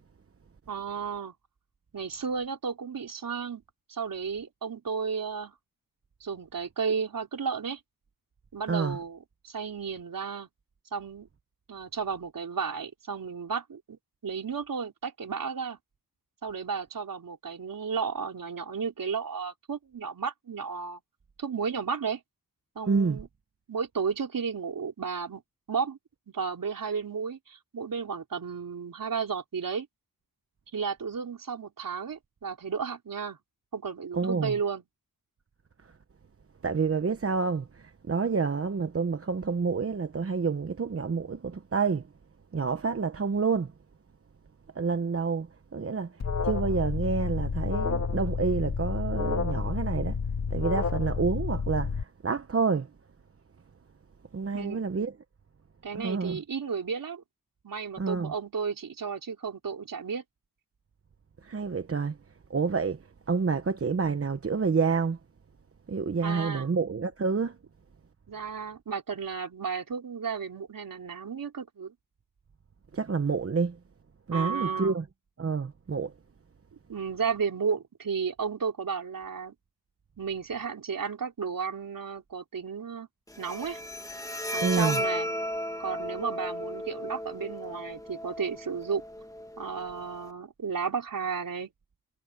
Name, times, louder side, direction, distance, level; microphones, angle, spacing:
voice 1, 0.7-1.3 1.9-3.6 3.9-5.5 6.2-7.8 8.5-9.2 9.4-10.5 10.9-11.3 11.7-15.8 16.4-21.0 21.4-22.2 22.8-23.3 23.7-25.4 25.7-26.0 26.3-29.9 30.7-33.4 33.7-34.8 54.5-54.8 55.8-57.2 57.6-60.2 66.2-66.7 68.3-71.9 74.3-75.0 76.9-79.5 80.2-83.1 83.4-83.8 84.5-85.3 85.8-89.0 89.6-91.7, right 6 dB, 65° right, 4.2 m, -33 dB
voice 2, 8.7-9.0 22.9-23.2 34.1-34.5 35.8-35.9 36.6-42.1 42.5-43.7 44.7-50.2 50.5-52.9 54.3-55.1 55.9-56.4 58.0-58.3 61.4-62.2 62.5-65.2 65.9-67.6 72.9-73.8 74.3-75.0 75.4-76.1 84.6-85.0, right 5 dB, 40° right, 1.1 m, -28 dB
Alarm, 46.2-52.0, left 5 dB, 45° left, 2.0 m, -30 dB
Bowed string instrument, 83.3-90.3, equal, 10° left, 1.6 m, -35 dB
wide cardioid pair, 110°, 36 cm